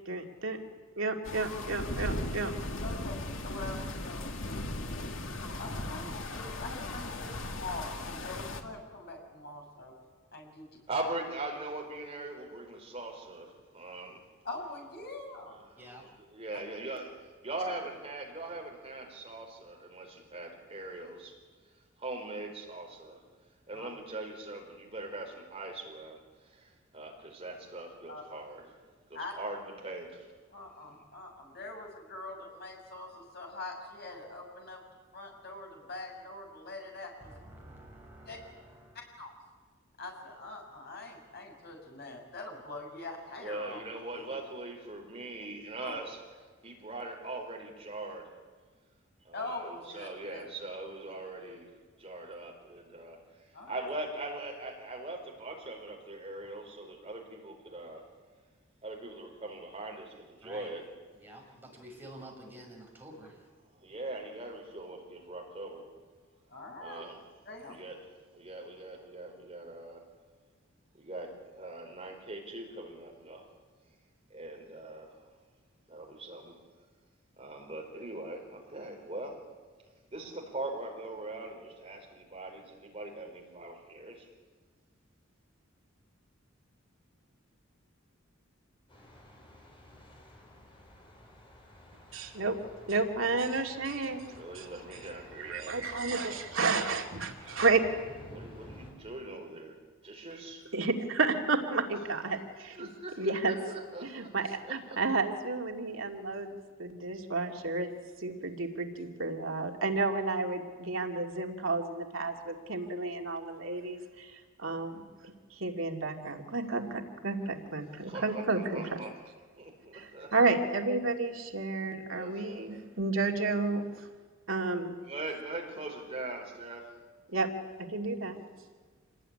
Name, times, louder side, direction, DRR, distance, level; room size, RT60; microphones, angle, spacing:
voice 1, 0.1-0.6 1.0-2.5 92.1-92.6 92.9-94.7 95.4-97.9 100.7-102.9 103.2-103.6 104.0-107.9 108.2-119.0 119.9-124.1 124.5-124.9 127.3-127.5 127.8-128.4, right 3 dB, 80° right, 3 dB, 2.6 m, -31 dB
sound 1, 1.2-8.6, left 1 dB, 70° left, 2.4 m, -37 dB
voice 2, 2.8-3.2 3.4-5.0 5.6-9.9 10.3-10.7 14.4-15.5 16.5-16.6 23.7-23.9 28.1-28.2 29.1-29.3 30.5-34.8 35.1-37.3 38.3-38.4 39.2-39.3 40.0-43.8 44.1-44.4 45.8-46.0 49.3-50.5 53.5-53.9 66.5-67.0 67.5-67.8, left 2 dB, 50° left, 1 dB, 6.9 m, -43 dB
voice 3, 10.9-14.2 15.5-21.4 22.0-23.2 23.7-28.8 29.1-30.3 30.8-31.0 43.4-46.2 46.6-48.3 49.2-51.7 52.0-58.1 58.8-60.9 63.7-65.9 66.8-67.2 67.7-68.0 68.3-70.0 70.9-73.5 74.3-75.3 75.9-76.6 77.4-79.4 80.1-84.3 94.3-95.8 98.3-100.7 102.7-104.4 104.6-105.0 118.0-119.1 119.5-120.3 122.1-122.8 125.0-126.9, right 2 dB, 30° right, 1 dB, 4.7 m, -41 dB
voice 4, 15.7-16.1 37.2-39.0 60.4-60.7 61.1-63.4, right 1 dB, 10° right, -1 dB, 6.4 m, -50 dB
Thunder, 88.9-98.9, equal, 25° left, 5.9 m, -53 dB
27.0 x 19.5 x 9.9 m, 1.5 s
head